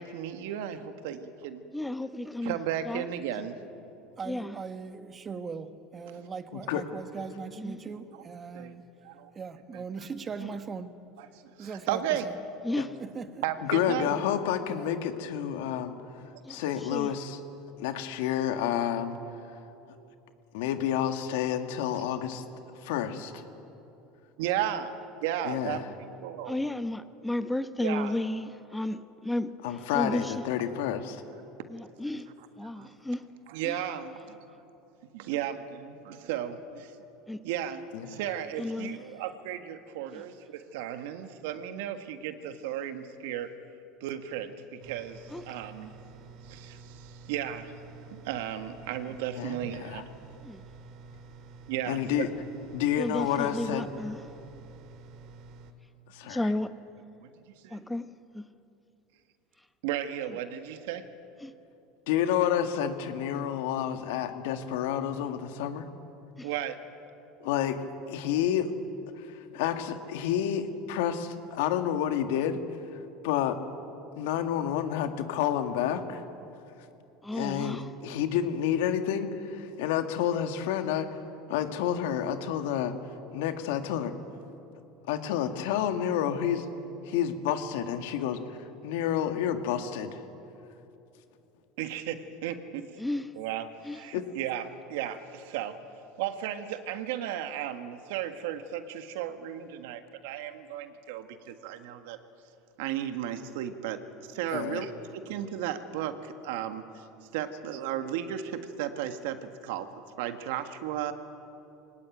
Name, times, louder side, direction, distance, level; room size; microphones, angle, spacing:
voice 1, 0.0-1.6 2.4-3.6 8.5-8.7 9.0-9.3 9.7-10.1 11.2-11.3 11.6-12.3 13.4-14.1 24.4-24.9 25.2-25.8 26.2-26.6 27.8-28.2 32.6-32.9 33.5-34.4 35.1-36.9 37.4-43.5 44.0-45.9 46.4-47.7 48.1-50.1 51.7-52.3 56.2-56.4 57.2-57.3 57.6-57.8 59.8-61.0 66.4-66.8 91.8-92.9 93.3-95.8 96.2-102.2 102.8-104.0 104.3-107.0 107.3-111.1, right 10 dB, 80° right, 1.6 m, -35 dB
voice 2, 1.7-2.6 2.8-3.1 4.3-4.5 7.6-7.8 12.6-12.9 16.5-17.1 26.5-30.4 31.7-32.3 32.6-33.2 33.6-33.8 37.3-37.4 38.6-39.0 40.1-40.2 45.3-45.6 50.4-50.6 53.0-54.2 56.3-56.8 57.7-58.1 58.3-58.4 61.4-61.5 66.4-66.5 77.2-77.9 93.0-93.3 93.8-94.0, left 1 dB, 5° left, 1.0 m, -33 dB
voice 3, 4.2-8.9 9.3-11.0 11.6-12.4 13.0-13.4 14.0-14.2 14.7-15.0, right 5 dB, 30° right, 1.4 m, -39 dB
voice 4, 13.6-16.0 16.5-17.4 17.8-19.2 20.5-22.4 22.8-23.4 25.4-25.8 29.6-31.2 37.9-38.1 49.4-50.0 51.9-52.3 52.7-53.9 56.1-56.5 62.1-65.8 67.4-67.8 68.1-68.7 69.2-72.6 73.2-73.6 74.2-76.2 77.3-81.1 81.5-82.9 83.3-84.1 85.1-86.7 87.0-88.6 88.8-90.2 94.1-94.2 104.5-104.8, left 9 dB, 80° left, 1.8 m, -29 dB
sound 1, 44.8-55.7, right 4 dB, 55° right, 2.0 m, -49 dB
22.5 x 19.0 x 9.3 m
supercardioid pair, 105°, 0 cm